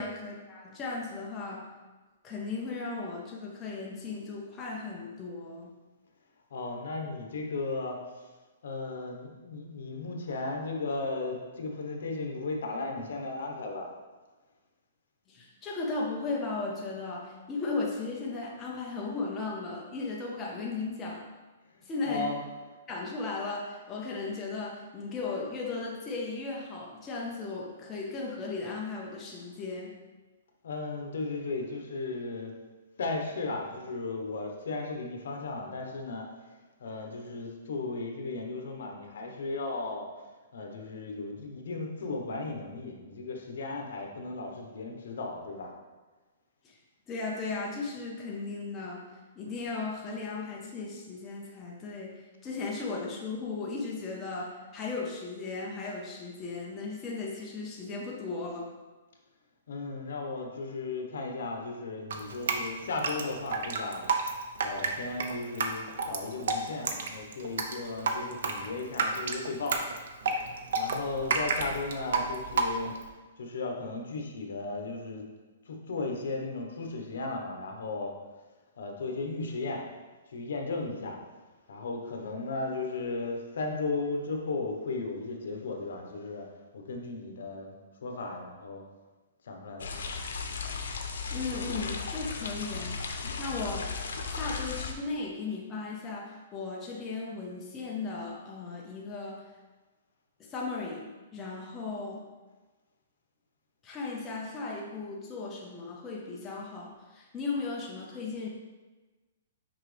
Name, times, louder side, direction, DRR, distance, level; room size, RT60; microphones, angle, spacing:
voice 1, 0.0-1.7 2.2-5.8 15.3-21.3 21.8-22.3 22.9-30.0 46.6-46.8 47.1-49.1 49.4-58.7 91.3-93.0 93.4-94.0 94.3-99.5 100.4-101.1 101.3-102.3 103.8-108.5, left 3 dB, 15° left, -3 dB, 0.5 m, -36 dB
voice 2, 6.5-8.0 8.6-13.9 21.7-22.4 30.6-32.6 33.0-36.3 36.8-40.0 40.5-45.7 59.7-64.0 64.6-69.8 70.7-72.9 73.4-75.3 75.7-78.1 78.8-79.8 80.3-81.2 81.7-86.5 86.7-88.8 89.4-89.9, left 3 dB, 65° left, 2 dB, 1.1 m, -35 dB
Drip, 62.1-73.1, right 4 dB, 60° right, 0.6 m, -31 dB
sound 1, 89.8-94.9, left 5 dB, 90° left, 0.7 m, -36 dB
5.8 x 4.9 x 3.3 m, 1.3 s
hypercardioid pair, 175°, 0 cm